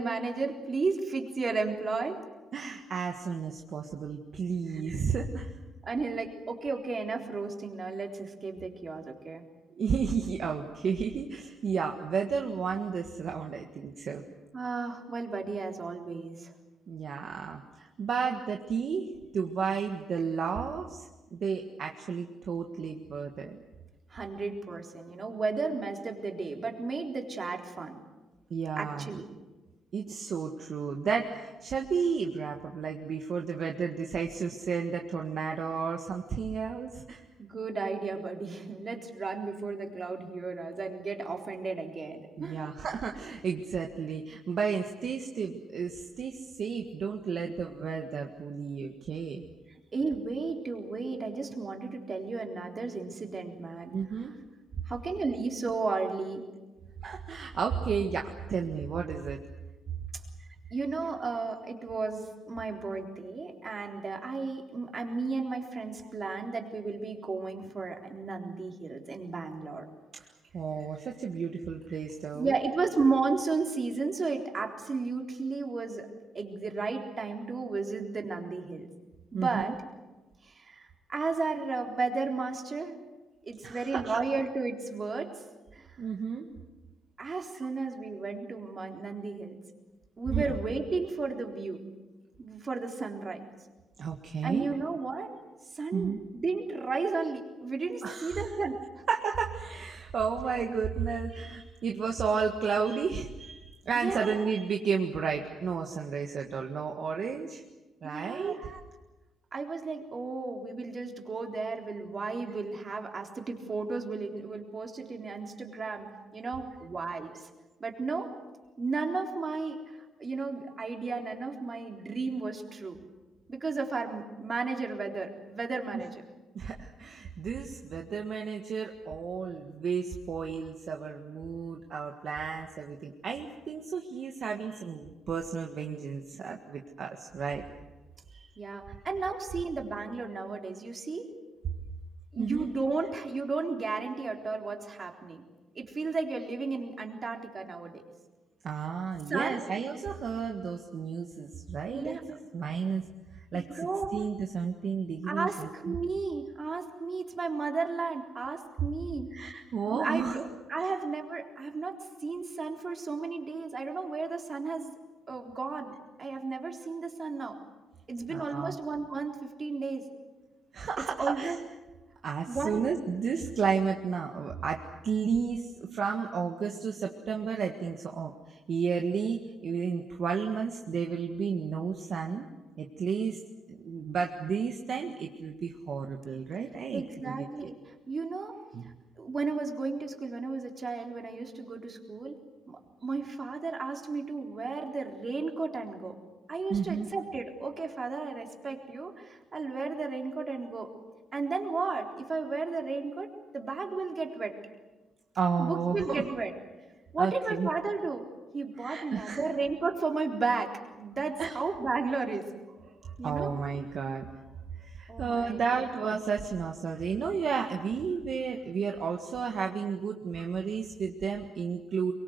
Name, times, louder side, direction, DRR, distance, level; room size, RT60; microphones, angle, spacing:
voice 1, 0.0-2.2 4.7-5.1 5.8-9.4 14.5-16.5 24.1-28.0 28.8-29.3 37.4-42.7 49.9-53.9 54.9-56.5 60.7-69.9 72.3-76.1 76.3-78.9 79.3-79.7 80.4-83.0 83.4-85.3 85.7-86.0 87.2-89.6 90.2-91.8 92.4-93.4 94.4-95.3 95.7-99.0 104.0-104.4 108.0-108.6 109.5-117.5 117.8-118.3 118.8-123.0 123.5-126.1 138.6-141.3 142.3-145.4 145.8-148.0 149.3-149.7 151.9-152.2 153.5-154.1 155.2-159.3 159.9-165.0 165.3-167.6 168.1-170.1 171.2-171.6 172.5-172.9 186.9-187.7 188.1-188.6 189.2-192.4 192.7-196.2 196.5-200.9 201.3-204.6 205.6-206.5 207.1-208.2 208.5-210.7 211.0-212.4 213.2-213.5 215.1-215.6, right 4 dB, 35° right, 2 dB, 3.8 m, -34 dB
voice 2, 2.5-5.5 9.8-14.2 16.9-23.6 28.5-29.2 29.9-37.2 42.4-49.4 53.9-54.4 57.0-59.4 70.1-70.2 70.5-72.6 79.3-79.8 83.6-84.2 86.0-86.5 90.3-90.6 94.0-94.7 95.9-96.2 98.0-98.5 99.1-107.6 108.0-108.8 116.1-116.2 125.9-126.0 126.5-137.6 138.3-138.5 142.4-142.6 148.6-153.0 153.3-156.0 159.3-160.4 160.8-160.9 168.3-168.8 170.7-171.5 172.2-182.5 182.8-183.4 183.7-187.7 188.7-188.9 196.7-197.1 205.3-206.2 207.2-207.7 208.8-209.4 211.4-211.6 213.0-214.2 214.8-222.1, right 6 dB, 50° right, 2 dB, 1.7 m, -32 dB
23.5 x 23.5 x 8.1 m, 1.1 s
cardioid pair, 125°, 0 cm